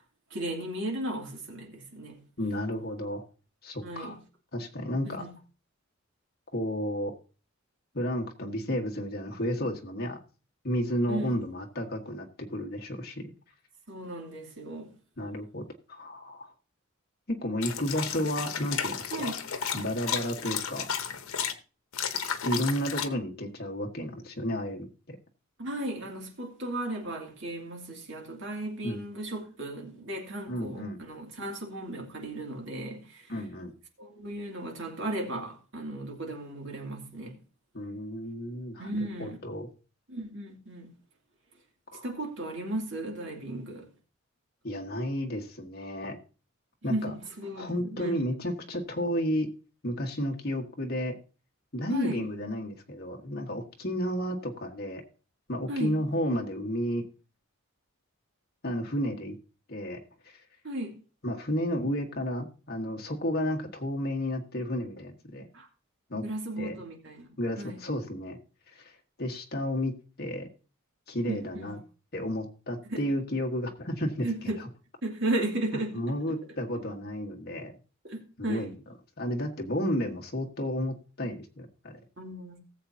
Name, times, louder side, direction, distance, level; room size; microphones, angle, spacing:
voice 1, 0.3-2.2 3.8-4.2 5.0-5.3 11.1-11.3 13.9-15.0 19.1-19.3 22.5-22.6 25.6-33.3 34.0-37.4 38.8-39.4 40.1-40.9 42.0-43.9 46.8-48.2 51.9-52.2 55.7-55.9 60.6-61.0 65.5-65.7 66.2-67.3 67.6-67.8 71.3-71.8 72.9-73.0 74.2-74.6 75.0-76.2 78.1-78.7 82.2-82.6, right 1 dB, 60° right, 2.7 m, -35 dB
voice 2, 2.4-3.2 3.6-4.2 4.5-5.3 6.5-7.1 7.9-10.2 10.6-13.3 15.2-16.5 17.3-19.3 19.7-20.9 22.4-25.2 28.8-29.0 30.5-31.0 33.3-33.7 37.7-38.9 39.2-39.7 41.9-42.0 44.6-46.2 46.8-47.1 47.6-49.5 49.8-51.1 51.7-55.0 55.5-57.0 58.6-59.3 59.7-60.0 60.2-60.4 61.2-65.5 66.1-66.2 66.6-66.8 67.4-68.4 68.7-68.9 69.2-69.9 70.2-70.5 71.1-71.8 72.1-74.5 75.9-77.7 78.4-78.7 79.2-82.0, equal, 45° left, 1.5 m, -32 dB
sound 1, 17.6-21.5 21.9-23.1, left 7 dB, 90° left, 1.0 m, -33 dB
18.5 x 7.4 x 2.8 m
head